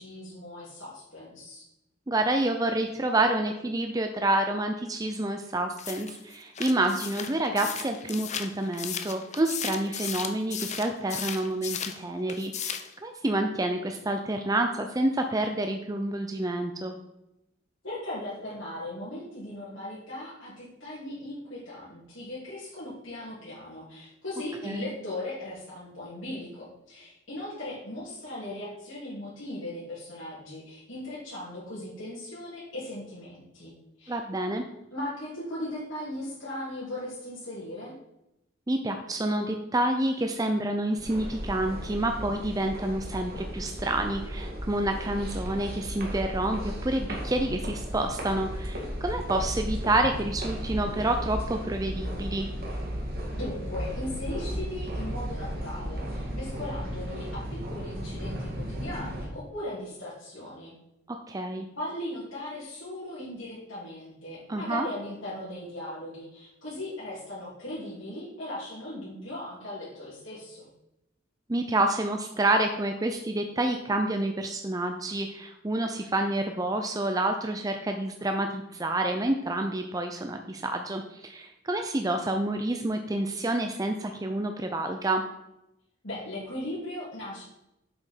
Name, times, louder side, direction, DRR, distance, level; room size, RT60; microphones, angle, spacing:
voice 1, 0.0-1.6 17.8-34.2 34.9-37.9 53.3-60.7 61.8-70.7 86.0-87.4, left 1 dB, 80° left, -9 dB, 3.1 m, -38 dB
voice 2, 2.1-17.0 24.6-24.9 34.1-34.6 38.7-52.5 61.1-61.7 64.5-64.9 71.5-85.2, right 1 dB, 20° right, 5 dB, 0.5 m, -28 dB
sound 1, 5.8-12.0 12.3-12.9, left 8 dB, 35° left, 0.7 m, -35 dB
sound 2, 41.0-59.3, equal, 50° right, 2.1 m, -35 dB
7.7 x 5.1 x 5.7 m, 0.87 s
head